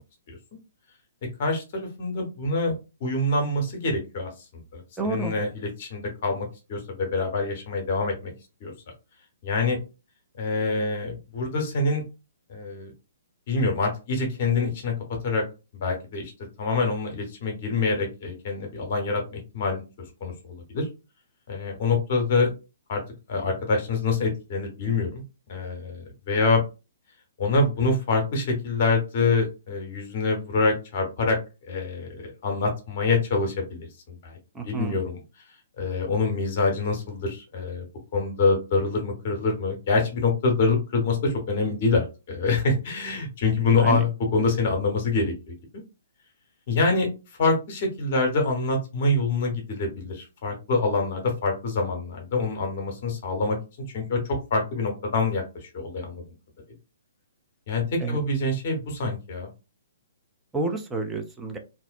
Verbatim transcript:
istiyorsun. E, karşı tarafın da buna uyumlanması gerekiyor aslında. Doğru. Seninle iletişimde kalmak istiyorsa ve beraber yaşamaya devam etmek istiyorsa. Yani, eee, burada senin, eee, bilmiyorum artık iyice kendini içine kapatarak belki de, işte, tamamen onunla iletişime girmeyerek, eee, kendine bir alan yaratma ihtimalin söz konusu olabilir. Eee, o noktada da artık, eee, arkadaşlığınız nasıl etkilenir bilmiyorum. Eee, veya ona bunu farklı şekillerde, eee, yüzüne vurarak, çarparak, eee, anlatmaya çalışabilirsin belki. Hı hı. Bilmiyorum, eee, onun mizacı nasıldır? Eee, bu konuda darılır mı, kırılır mı? Gerçi bir noktada darılıp kırılması da çok önemli değil artık. Eee, çünkü bunu a bu konuda seni anlaması gerekiyor gibi. Yani, farklı şekillerde anlatma yoluna gidilebilir. Farklı alanlarda, farklı zamanlarda onun anlamasını sağlamak için. Çünkü o çok farklı bir noktadan yaklaşıyor olaya anladığım kadarıyla. Yani, tek Evet. yapabileceğin şey bu sanki ya. Doğru söylüyorsun.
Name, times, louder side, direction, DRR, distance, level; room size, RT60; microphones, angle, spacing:
voice 1, 1.4-2.7 3.0-8.3 8.6-8.7 9.4-9.8 10.4-12.0 12.5-12.9 13.5-14.9 15.2-15.4 15.7-16.3 16.6-19.8 20.2-20.9 21.5-22.5 22.9-23.0 23.3-25.2 25.5-26.6 27.4-31.4 31.7-34.4 34.7-35.2 35.8-37.8 38.1-45.3 46.7-47.1 47.4-53.6 53.9-56.2 57.7-59.5, left 3 dB, 40° left, 2 dB, 0.8 m, -25 dB
voice 2, 5.0-5.3 34.5-35.0 43.8-44.0 58.0-58.2 60.5-61.6, right 4 dB, 10° right, 3 dB, 0.4 m, -29 dB
2.5 x 2.0 x 2.4 m, 0.28 s
figure-of-eight pair, 120°, 0 cm